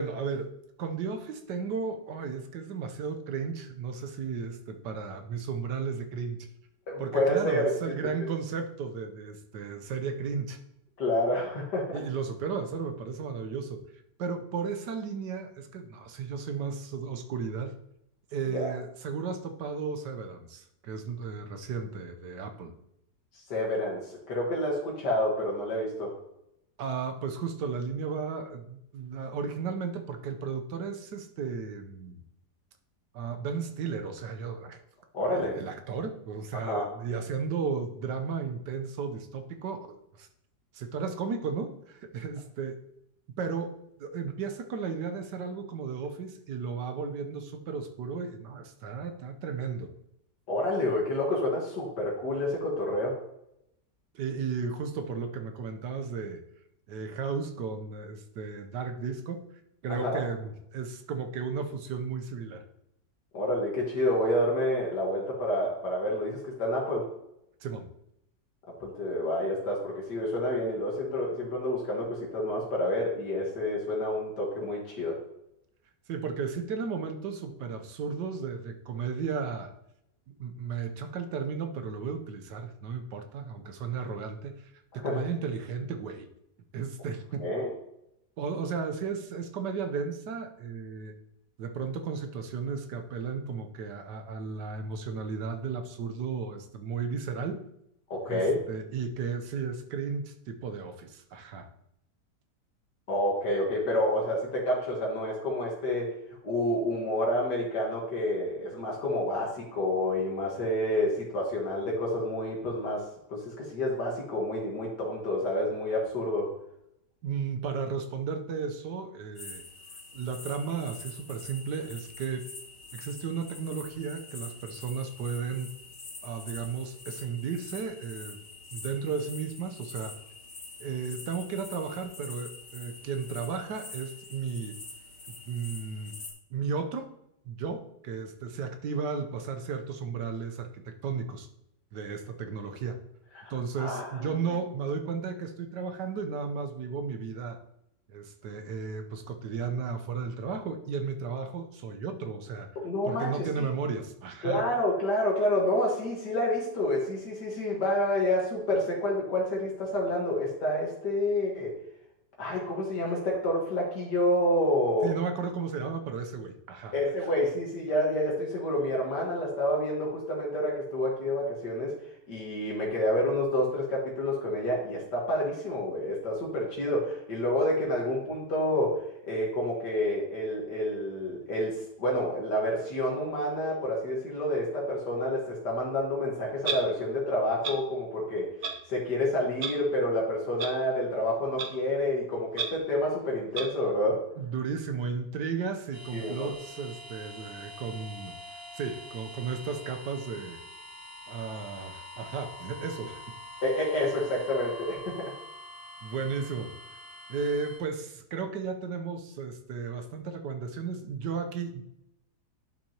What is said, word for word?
Bueno, a ver, con The Office tengo, ay, es que es demasiado cringe, no sé si este, para mis umbrales de cringe, porque Puede claro, es el ser, gran sí, concepto de, de este, serie cringe, claro. y, y lo supieron hacer, me parece maravilloso, pero por esa línea, es que no, sí, yo soy más oscuridad. Eh, Ya. seguro has topado Severance, que es eh, reciente, de Apple. Severance, creo que la he escuchado, pero no la he visto. Ah, pues justo la línea va ah, originalmente porque el productor es este ah, Ben Stiller, o sea, yo, ay, el Órale. actor, o sea, Ajá. y haciendo drama intenso, distópico, pues, si tú eres cómico, ¿no? Este, pero empieza con la idea de hacer algo como The Office y lo va volviendo súper oscuro y no, está, está tremendo. Órale, güey, qué loco, suena súper cool ese cotorreo. Y, y justo por lo que me comentabas de eh, House con este Dark Disco, creo Ajá. que es como que una fusión muy similar. Órale, qué chido, voy a darme la vuelta para, para verlo. Dices que está en Apple. Simón. Apple T V, va, ya estás, porque sí, suena bien y luego siempre, siempre ando buscando cositas nuevas para ver y ese suena un toque muy chido. Sí, porque sí tiene momentos súper absurdos de, de comedia. Me choca el término, pero lo voy a utilizar, no me importa, aunque suene arrogante. De comedia inteligente, güey. Este, Eh, o, o sea, sí es, es comedia densa, eh, de pronto con situaciones que apelan como que a, a- a la emocionalidad del absurdo este, muy visceral, ok, este, y que sí es cringe tipo de Office. Ajá. ok, ok, pero, o sea, sí te capcho, o sea, no es como este hu- humor americano que es más como básico y más eh, situacional de cosas muy, pues más, pues es que sí es básico, muy, muy tonto, ¿sabes? Muy absurdo. Mm, Para responderte eso, eh, la trama así súper simple es que existe una tecnología que las personas pueden, ah, digamos, escindirse eh, dentro de sí mismas. O sea, eh, tengo que ir a trabajar, pero eh, quien trabaja es mi, mm, mi otro yo, que este, se activa al pasar ciertos umbrales arquitectónicos de esta tecnología. Entonces, yo Ah, no me doy cuenta de que estoy trabajando y nada más vivo mi vida, este, eh, pues cotidiana fuera del trabajo. Y en mi trabajo soy otro, o sea, no porque no manches, tiene sí. memorias. Ajá. Claro, claro, claro. No, sí, sí la he visto, güey. Sí, sí, sí, sí. Va, ya súper sé cuál, cuál serie estás hablando. Está este. Ay, ¿cómo se llama este actor Sí, no me flaquillo? acuerdo cómo se llama, pero ese güey. Ajá. Ese güey, sí, sí, ya, ya, ya estoy seguro. Mi hermana la estaba viendo justamente ahora que estuvo aquí de vacaciones y me quedé a ver unos dos, tres capítulos con ella y está padrísimo, güey, está súper chido. Y luego de que en algún punto, eh, como que el, el, el, bueno, la versión humana, por así decirlo, de esta persona les está mandando mensajes a la versión de trabajo, como porque se quiere salir, pero la persona del trabajo no quiere y como que este tema súper intenso, ¿verdad? Durísimo, intrigas y Sí. complots, este, de- con, sí, con, con estas capas de, ah, ajá, eso. E- e- Eso exactamente. Buenísimo. Eh, pues creo que ya tenemos este, bastantes recomendaciones. Yo aquí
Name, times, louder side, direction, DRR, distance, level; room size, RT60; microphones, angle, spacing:
voice 1, 0.0-6.4 7.0-10.6 11.9-13.8 14.2-17.7 18.3-22.7 26.8-32.2 33.1-34.8 35.2-40.3 40.7-42.8 43.4-49.9 54.1-56.4 56.9-59.4 59.8-62.6 67.6-67.9 76.1-79.7 80.4-86.3 86.7-87.5 88.4-91.2 91.6-97.6 98.2-101.7 117.2-119.6 120.1-122.5 122.9-125.7 126.2-128.4 128.7-130.1 130.8-134.8 135.4-136.2 136.5-137.1 137.4-141.5 141.9-143.0 143.5-147.6 148.1-152.7 153.1-154.6 165.0-166.9 167.2-167.3 194.4-198.4 198.7-200.6 201.3-203.3 206.0-206.7 207.3-211.8, right 5 dB, 85° right, 6 dB, 1.5 m, -34 dB
voice 2, 6.9-7.7 11.0-12.0 18.5-18.7 23.5-26.1 35.1-35.5 36.5-36.9 50.5-53.2 59.9-60.2 63.3-67.0 68.8-75.2 84.9-85.2 87.4-87.7 98.1-98.6 103.1-106.1 106.4-113.0 113.3-116.5 143.4-144.4 152.8-153.7 154.4-161.8 162.4-165.1 166.9-171.9 172.3-179.0 179.3-188.5 188.9-194.2 196.1-196.5 203.6-205.3, left 1 dB, 80° left, -3 dB, 2.2 m, -29 dB
sound 1, 119.4-136.3, left 3 dB, 50° left, 2.0 m, -46 dB
Clock, 186.6-186.8 187.6-187.7 188.6-188.7 189.6-189.7 190.6-190.7 191.6-191.7 192.6-192.7 193.5-193.7, right 6 dB, 60° right, 1.1 m, -30 dB
sound 2, 195.9-207.8, left 1 dB, 35° left, 1.9 m, -45 dB
11.0 x 5.9 x 2.9 m, 0.79 s
omnidirectional pair, 1.8 m